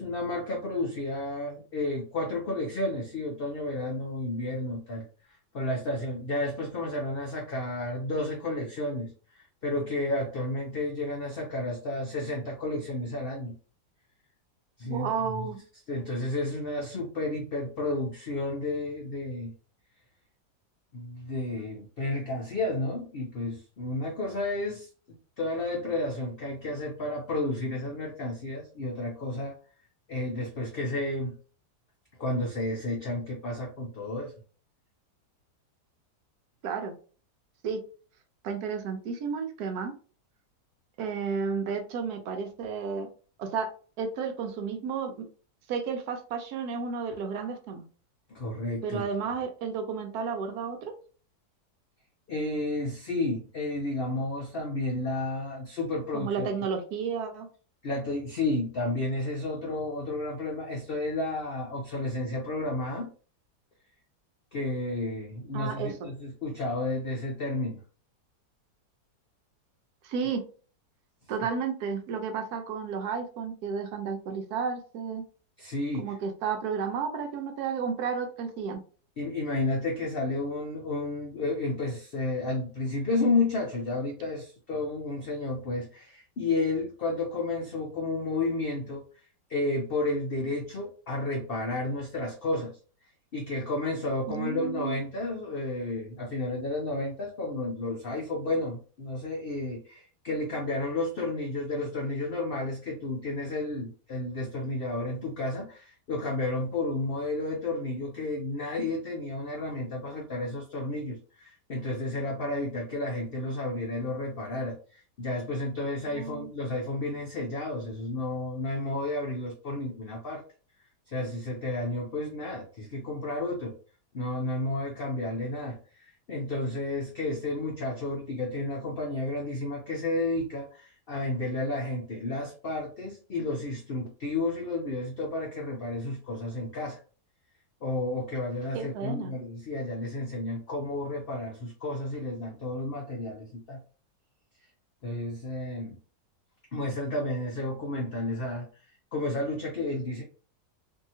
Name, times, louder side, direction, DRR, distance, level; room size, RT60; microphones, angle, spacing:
voice 1, 0.0-5.1 5.5-13.6 14.8-15.5 15.9-19.5 20.9-29.6 30.1-31.4 32.2-34.3 48.3-49.0 52.3-56.5 57.8-63.1 64.5-67.8 75.6-76.1 79.2-89.0 89.5-92.8 93.3-120.4 121.1-123.8 124.1-137.0 137.8-143.8 145.0-146.0 146.7-148.7 149.1-150.2, left 2 dB, 75° left, 0 dB, 0.5 m, -32 dB
voice 2, 14.8-15.6 36.6-36.9 37.6-37.8 38.4-39.9 41.0-43.1 43.4-43.7 44.0-45.3 45.7-47.9 48.8-50.9 56.1-57.5 65.5-66.1 70.0-70.4 71.3-75.3 76.0-78.8 94.3-95.0 116.0-116.5 138.7-139.3, right 6 dB, 75° right, 5 dB, 1.1 m, -32 dB
2.8 x 2.7 x 2.6 m, 0.39 s
omnidirectional pair, 1.8 m